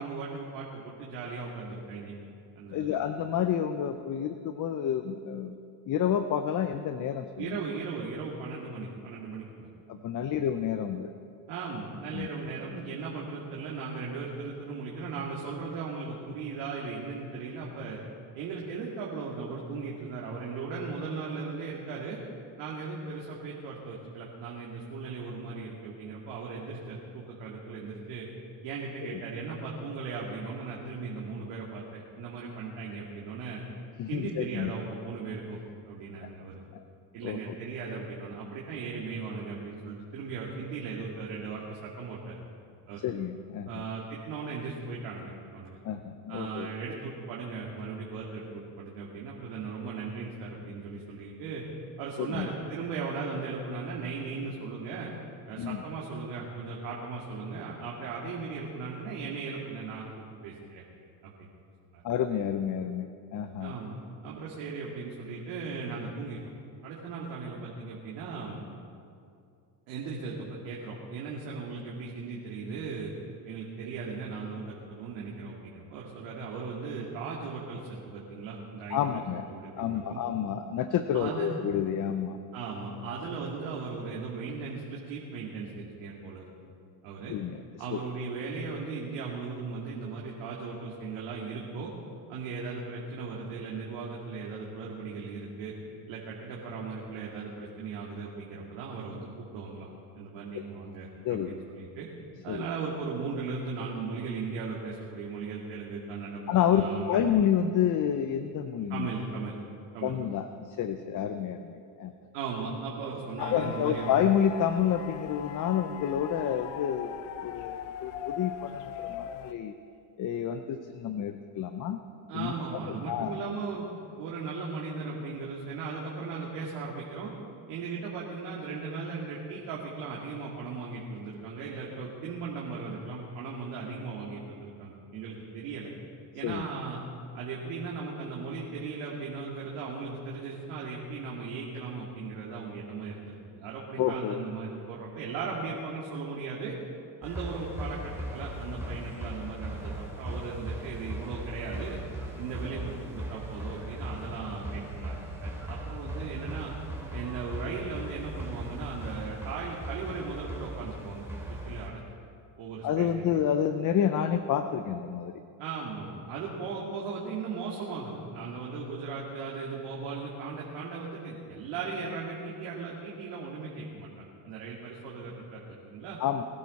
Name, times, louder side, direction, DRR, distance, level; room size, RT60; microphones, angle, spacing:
voice 1, 0.0-2.1 2.6-3.0 7.4-9.7 10.2-10.3 11.5-18.0 18.3-22.2 22.6-28.3 28.6-33.6 34.1-35.6 35.9-36.6 37.1-42.3 42.9-43.0 43.7-45.8 46.3-51.6 52.0-55.1 55.5-60.8 61.2-61.3 61.9-62.0 63.6-66.4 66.8-68.6 69.9-73.1 73.4-79.2 79.5-80.2 81.1-81.6 82.5-86.5 87.0-87.3 87.8-91.9 92.3-95.7 96.1-99.9 100.2-102.1 102.4-107.3 108.9-109.6 109.9-110.1 112.3-114.1 122.3-123.9 124.2-127.3 127.7-135.9 136.3-137.0 137.3-146.8 147.2-152.0 152.4-156.7 157.1-162.0 162.6-163.4 165.6-176.2, right 4 dB, 75° right, -4 dB, 2.4 m, -37 dB
voice 2, 2.7-5.5 5.9-7.6 9.9-11.1 12.1-12.3 29.0-29.2 34.0-34.7 36.7-36.8 37.2-37.6 43.0-43.8 45.8-46.7 52.2-52.5 55.6-55.8 62.0-63.7 78.9-79.5 79.8-82.4 87.3-88.0 100.5-100.6 101.2-101.6 102.5-102.7 106.5-109.1 110.0-112.1 113.4-119.7 120.2-122.0 122.3-122.5 123.1-123.3 136.4-136.6 144.0-144.4 162.8-165.4 176.2-176.4, left 9 dB, 40° left, 9 dB, 0.7 m, -29 dB
sound 1, 113.4-119.5, left 10 dB, 70° left, 0.9 m, -40 dB
sound 2, 147.2-161.9, right 1 dB, 5° right, 2.9 m, -38 dB
21.0 x 12.0 x 4.2 m, 2.5 s
supercardioid pair, 110°, 48 cm